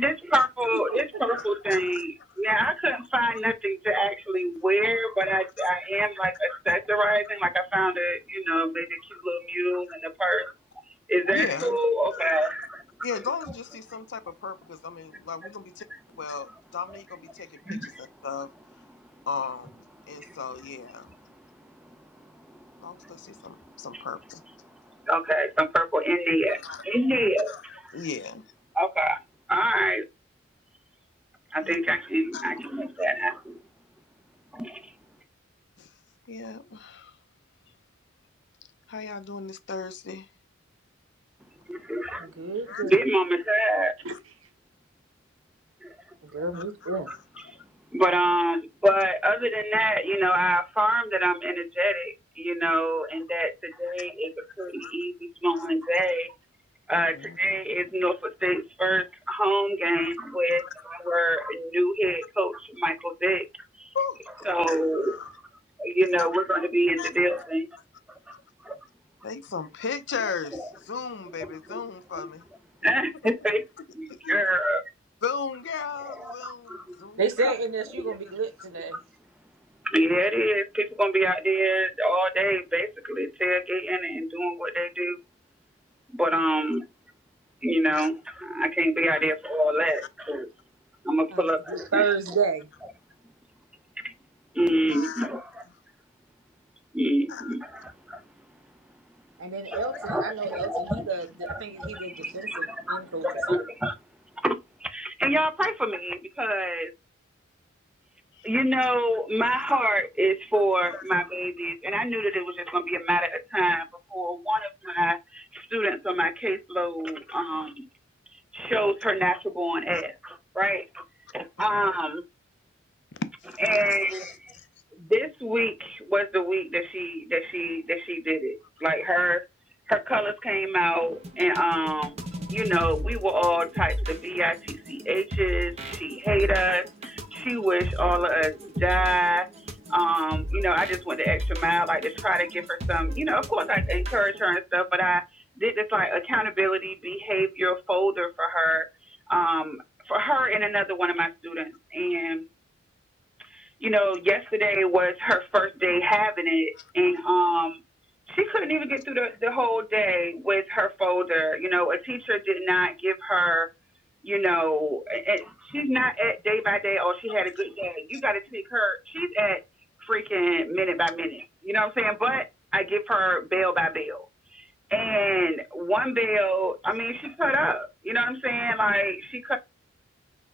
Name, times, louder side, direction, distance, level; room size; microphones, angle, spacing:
voice 1, 0.0-10.5 11.1-12.8 17.7-17.9 20.1-20.4 21.6-22.1 22.4-23.1 23.9-24.0 24.9-28.0 28.8-29.2 29.5-30.0 31.5-33.6 34.5-34.9 41.7-42.3 42.8-43.9 45.8-46.0 46.9-47.2 47.9-54.3 54.6-55.1 55.4-56.3 56.9-63.9 64.5-65.3 65.8-67.7 68.6-68.8 71.4-71.8 72.1-72.2 72.8-73.6 73.9-74.8 76.3-76.8 77.4-77.5 78.9-79.0 79.8-85.2 86.2-86.8 87.6-90.5 91.0-92.0 94.0-94.1 94.5-95.6 96.9-98.2 99.7-101.0 101.5-103.9 104.4-106.9 108.4-117.8 118.5-121.0 121.3-122.2 123.6-124.5 125.0-129.4 129.9-132.2 132.5-138.5 138.8-139.5 139.9-148.9 149.3-152.4 153.5-157.8 158.3-163.7 164.2-169.6 170.0-172.5 172.7-174.3 174.5-179.6, equal, 5° right, 0.5 m, -26 dB
voice 2, 1.7-2.0 5.6-5.7 11.3-11.8 12.1-12.5 13.0-15.9 16.2-18.5 19.3-21.2 22.8-24.4 26.5-26.8 27.5-27.6 27.9-28.4 31.6-31.8 32.3-32.5 35.8-35.9 36.3-37.2 38.9-40.3 42.7-42.8 44.1-44.2 46.5-46.6 47.1-47.2 47.4-47.6 54.0-54.1 54.6-54.9 57.1-57.4 60.0-60.1 60.5-60.7 61.1-61.2 63.9-65.3 66.2-66.3 67.0-67.1 68.3-68.4 69.2-72.5 73.2-73.3 74.1-74.4 75.2-77.5 87.9-88.1 89.1-89.2 89.9-90.0 94.9-95.3 97.3-97.5 99.7-99.8 108.3-108.5 109.4-109.5 110.9-111.0 117.3-117.4 119.9-120.0 123.1-123.3 123.5-124.7 167.3-167.4, left 5 dB, 55° left, 0.5 m, -36 dB
voice 3, 42.2-42.9 44.0-44.1 46.2-47.1 77.2-79.0 91.3-91.4 91.7-92.7 99.4-103.6, right 4 dB, 80° right, 0.8 m, -30 dB
sound 1, 131.1-144.4, equal, 30° right, 0.9 m, -32 dB
4.5 x 2.2 x 4.5 m
head